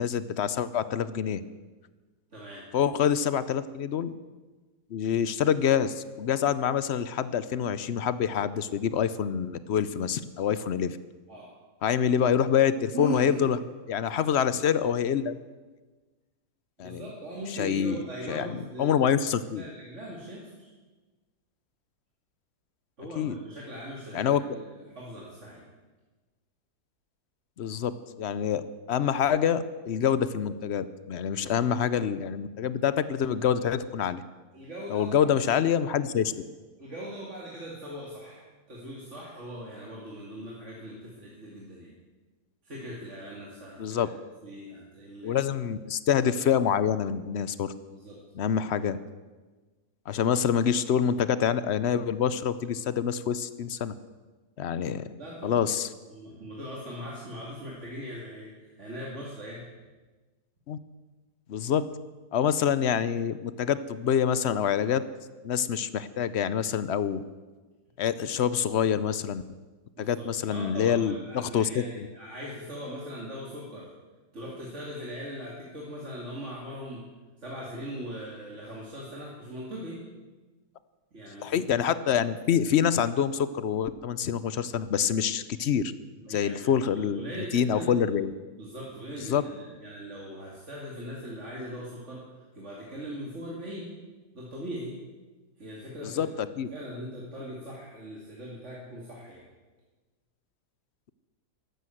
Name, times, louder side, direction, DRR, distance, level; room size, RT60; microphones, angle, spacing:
voice 1, 0.0-1.4 2.7-4.1 4.9-11.0 11.8-13.6 13.9-15.4 16.8-17.0 17.5-18.0 18.3-18.5 18.8-19.6 23.2-23.3 24.1-24.4 27.6-27.9 28.2-34.2 34.9-36.3 43.8-44.1 45.2-47.7 48.3-49.0 50.1-53.9 54.6-55.0 55.4-55.9 60.7-60.8 61.5-61.8 62.3-65.0 65.4-67.2 68.0-69.4 70.0-72.1 81.4-85.9 86.3-87.2 87.5-88.3 89.3-89.4 96.0-96.7, left 8 dB, 60° left, 15 dB, 0.7 m, -26 dB
voice 2, 2.3-2.7 11.3-11.6 12.9-13.5 16.8-18.9 19.6-20.7 23.0-25.7 31.3-31.5 34.5-35.4 36.8-41.9 42.6-44.1 44.4-45.4 47.9-48.2 55.2-55.7 56.1-59.7 70.0-73.9 74.3-77.1 77.4-80.1 81.1-81.9 86.1-88.0 88.5-92.3 92.5-94.0 94.3-95.0 95.6-96.3 96.7-99.4, equal, 45° right, -4 dB, 2.7 m, -40 dB
13.5 x 12.5 x 7.9 m, 1.3 s
omnidirectional pair, 1.7 m